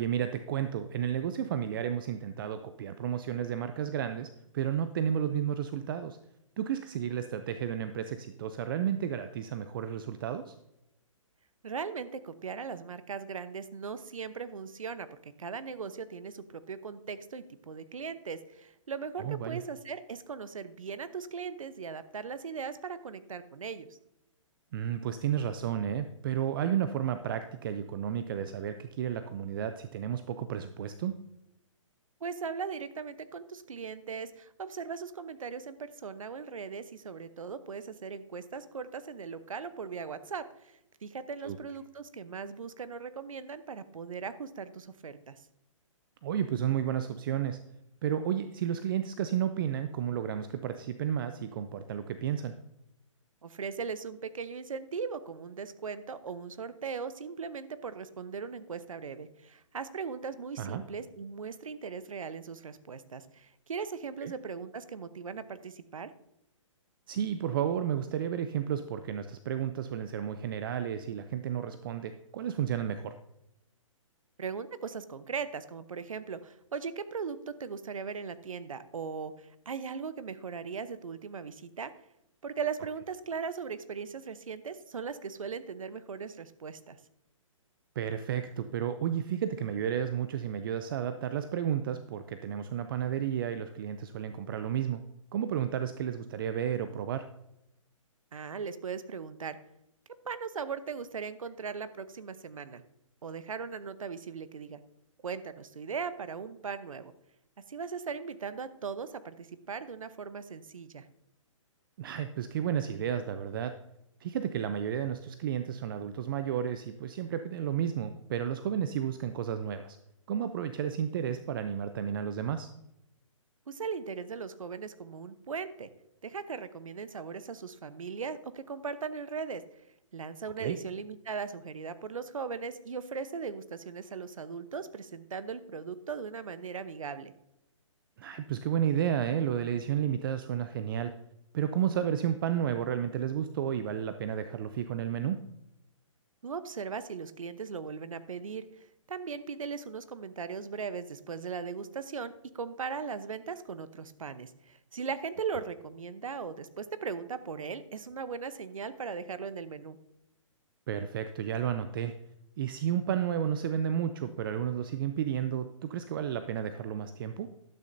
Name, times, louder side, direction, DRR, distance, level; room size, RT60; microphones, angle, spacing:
voice 1, 0.0-6.2 6.6-10.5 19.2-19.6 24.7-31.2 41.4-41.6 46.2-47.6 48.0-52.6 60.6-60.8 64.2-64.3 67.1-73.1 88.0-95.0 95.3-97.3 112.0-113.8 114.2-120.0 120.3-122.7 130.6-130.8 138.2-141.2 141.5-145.4 160.9-162.1 162.6-167.5, right 9 dB, 40° right, 10 dB, 0.5 m, -32 dB
voice 2, 11.6-23.9 32.2-40.7 41.0-45.4 53.4-66.1 74.4-81.9 82.4-87.0 98.3-99.6 100.2-102.8 103.2-104.8 105.2-107.1 107.7-111.1 123.7-125.9 126.2-129.6 130.1-137.3 146.4-160.0, right 6 dB, 85° right, 13 dB, 0.9 m, -38 dB
12.0 x 9.9 x 2.7 m, 0.85 s
hypercardioid pair, 145°, 17 cm